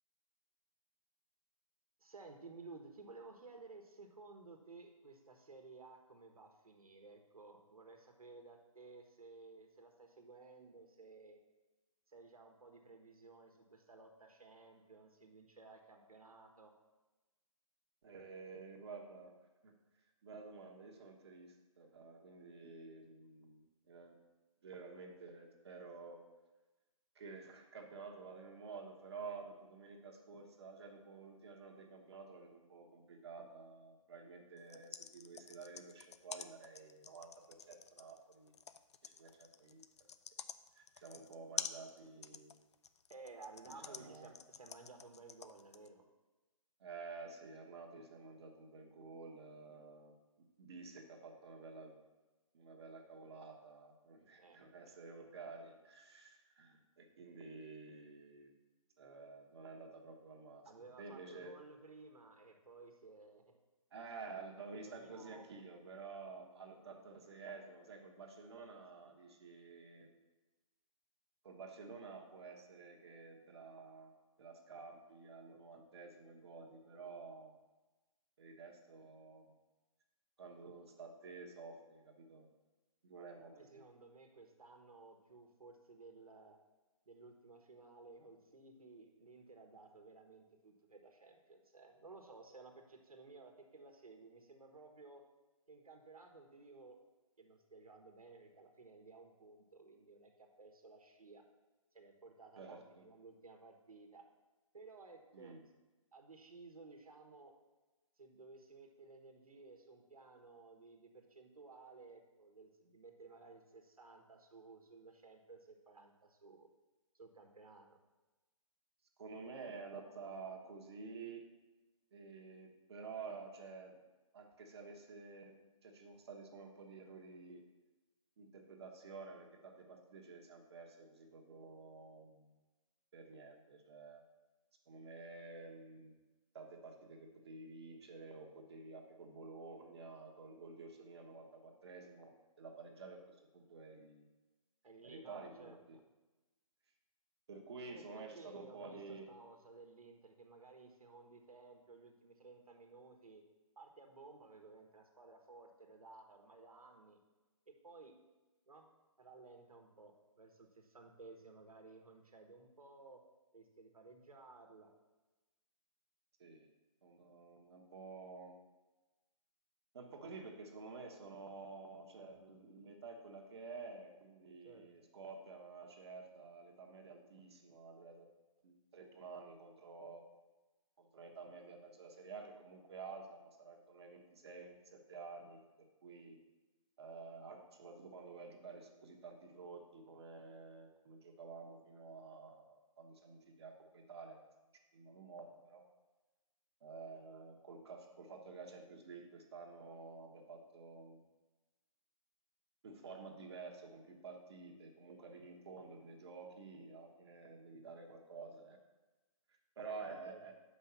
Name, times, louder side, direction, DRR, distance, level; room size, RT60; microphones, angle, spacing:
voice 1, 2.0-11.4 12.1-16.7 43.1-46.1 54.4-55.3 60.6-63.5 64.7-65.6 83.5-86.6 87.1-95.2 95.7-97.0 97.4-101.4 101.9-104.2 104.7-105.5 106.1-107.5 108.2-116.7 117.1-118.0 144.8-146.1 147.9-153.4 153.8-157.2 157.7-158.1 158.7-158.9 159.2-163.2 163.5-164.9 174.6-174.9 209.9-210.4, right 3 dB, 85° right, 3 dB, 1.4 m, -57 dB
voice 2, 18.0-19.3 19.6-19.7 20.2-24.2 24.6-26.2 27.1-38.5 39.0-39.8 40.7-42.6 43.7-44.3 46.8-50.1 50.6-51.9 52.5-58.5 59.0-61.5 63.9-70.1 71.4-74.1 74.4-77.5 78.4-79.5 80.4-82.5 83.0-83.8 102.6-103.0 105.3-105.6 119.2-121.5 122.1-124.0 124.3-127.6 128.4-132.5 133.1-134.2 134.9-136.1 136.5-142.3 142.6-144.2 145.0-146.0 147.5-149.3 166.4-166.7 167.0-168.5 169.9-178.3 178.6-180.2 181.0-185.7 186.0-186.4 187.0-194.4 194.9-195.8 196.8-201.2 202.8-208.8 209.8-210.5, right 4 dB, 45° right, 1 dB, 1.2 m, -51 dB
sound 1, 34.6-45.9, left 7 dB, 55° left, 0.4 m, -47 dB
5.8 x 5.5 x 6.8 m, 1.1 s
hypercardioid pair, 160°, 18 cm